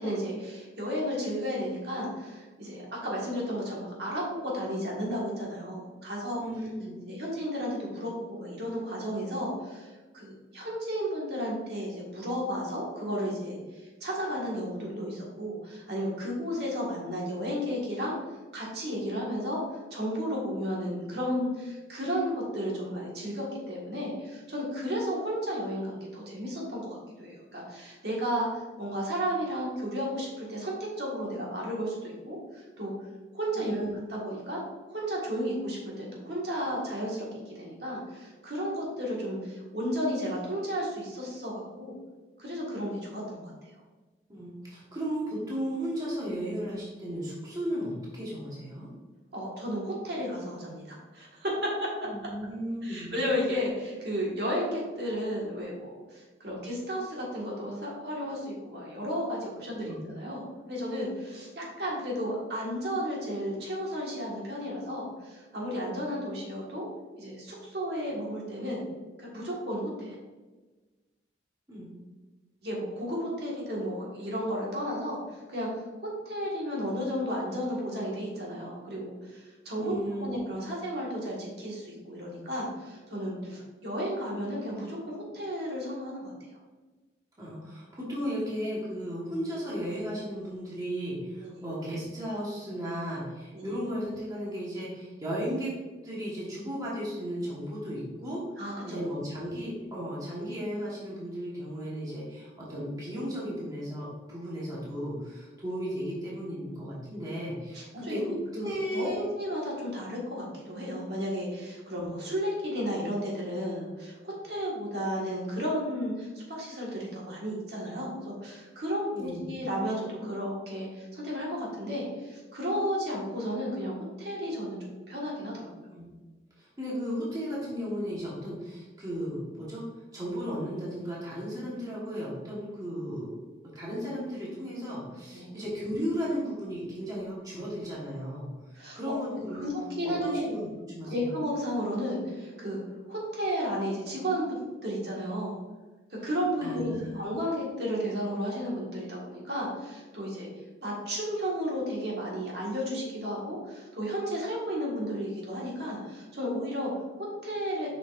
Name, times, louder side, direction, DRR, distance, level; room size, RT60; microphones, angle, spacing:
voice 1, 0.0-6.4 7.1-18.1 18.5-19.6 19.9-28.5 28.8-32.9 33.3-34.6 34.9-42.0 42.4-43.5 49.3-52.1 52.8-66.8 67.2-68.8 69.2-70.2 72.6-86.3 91.4-91.6 93.5-93.7 98.6-99.0 107.7-108.2 108.5-125.7 135.3-135.5 138.7-139.0 139.5-140.5 141.1-142.8 143.1-145.6 146.1-150.5 150.8-157.9, equal, 60° right, -4 dB, 1.8 m, -33 dB
voice 2, 6.4-7.0 33.5-33.9 44.3-48.9 52.0-53.1 59.9-60.0 71.7-71.9 79.8-80.4 87.4-95.7 96.0-98.4 98.8-108.3 108.6-109.2 119.1-119.5 125.9-126.1 126.6-129.8 130.1-133.3 133.7-139.7 140.0-140.7 140.9-141.4 146.6-147.2, equal, 20° right, -6 dB, 1.4 m, -35 dB
7.2 x 5.6 x 2.6 m, 1.3 s
head